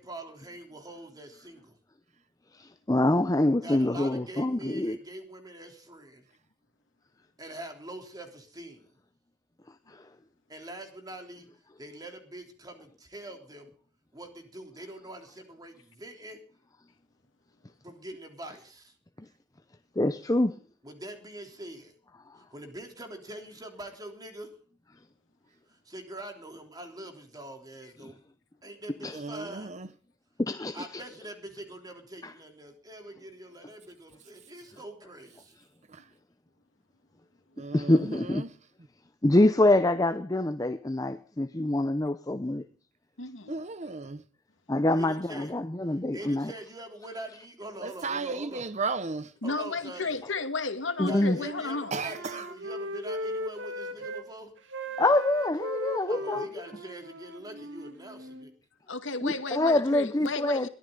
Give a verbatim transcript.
problem hang with hoes that's single. Well, I don't hang with single hoes. Gay men and gay women as friends and have low self-esteem. And last but not least, they let a bitch come and tell them what to do. They don't know how to separate venting from getting advice. That's true. With that being said, when a bitch come and tell you something about your nigga, say, girl, I know him. I love his dog ass, though. Ain't that bitch fine? I bet you that bitch ain't gonna never tell you nothing else. Ever get in your life. That bitch gonna say, it's so crazy. Mm-hmm. G-Swag, I got a dinner date tonight since you want to know so much. Mm-hmm. I got my dinner, I got dinner date tonight. You ever went out to eat? Hold on, hold on, hold on. You been grown. No, hold wait, Trent, Trent, wait. Hold on, Trent, wait, hold on. You ever been out anywhere with this nigga before? Oh, yeah, yeah, yeah. Oh, he got a chance to get lucky. You announcing it. Okay, wait, wait, wait, wait, wait, wait.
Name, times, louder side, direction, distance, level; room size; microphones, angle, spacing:
voice 1, 0.0-1.8 3.6-6.2 7.4-8.9 10.5-11.5 11.8-13.7 14.1-16.4 17.8-19.0 20.8-21.9 22.3-24.6 25.7-28.2 28.6-29.7 30.7-35.6 44.9-45.5 45.9-48.7 49.4-50.2 51.1-54.5 56.1-58.5, right 1 dB, 20° right, 3.4 m, -44 dB
voice 2, 2.6-5.0 9.9-10.0 20.0-20.6 29.0-29.1 30.4-30.8 37.7-38.4 39.2-42.6 44.7-46.5 51.0-51.4 55.0-56.5 59.2-60.7, left 1 dB, 20° left, 0.7 m, -25 dB
voice 3, 29.2-29.9 37.6-38.0 38.3-38.5 43.5-44.2 47.8-49.3 51.9-52.4, right 4 dB, 35° right, 0.7 m, -34 dB
voice 4, 43.2-43.5 49.4-51.9 58.9-60.7, left 3 dB, 85° left, 2.0 m, -33 dB
Wind instrument woodwind instrument, 50.9-54.3 54.6-58.5, equal, 70° right, 2.3 m, -38 dB
22.0 x 14.0 x 3.9 m
head